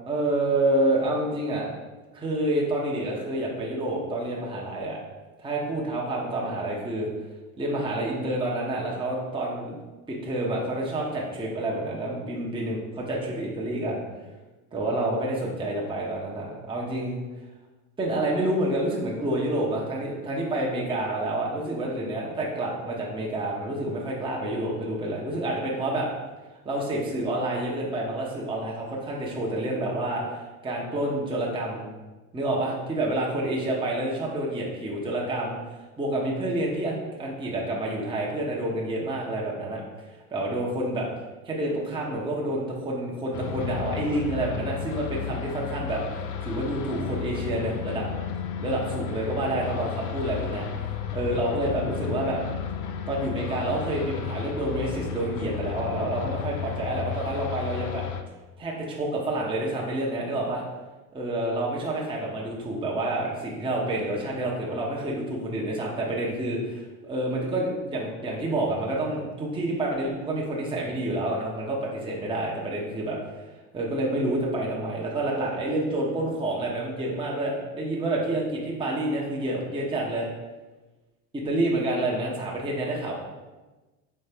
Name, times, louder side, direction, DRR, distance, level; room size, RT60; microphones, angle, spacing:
voice 1, 0.1-1.7 2.1-5.0 5.4-7.1 7.6-9.8 10.1-14.0 14.7-17.2 18.0-26.1 26.6-31.9 32.3-35.6 36.0-39.8 40.3-41.1 41.4-48.0 48.6-52.4 53.1-58.0 58.6-60.6 61.1-73.2 73.7-80.3 81.3-83.1, right 1 dB, 10° right, -3 dB, 0.9 m, -28 dB
sound 1, 43.3-58.2, left 8 dB, 45° left, 0.5 m, -33 dB
4.4 x 3.1 x 3.5 m, 1.2 s
hypercardioid pair, 80°, 45 cm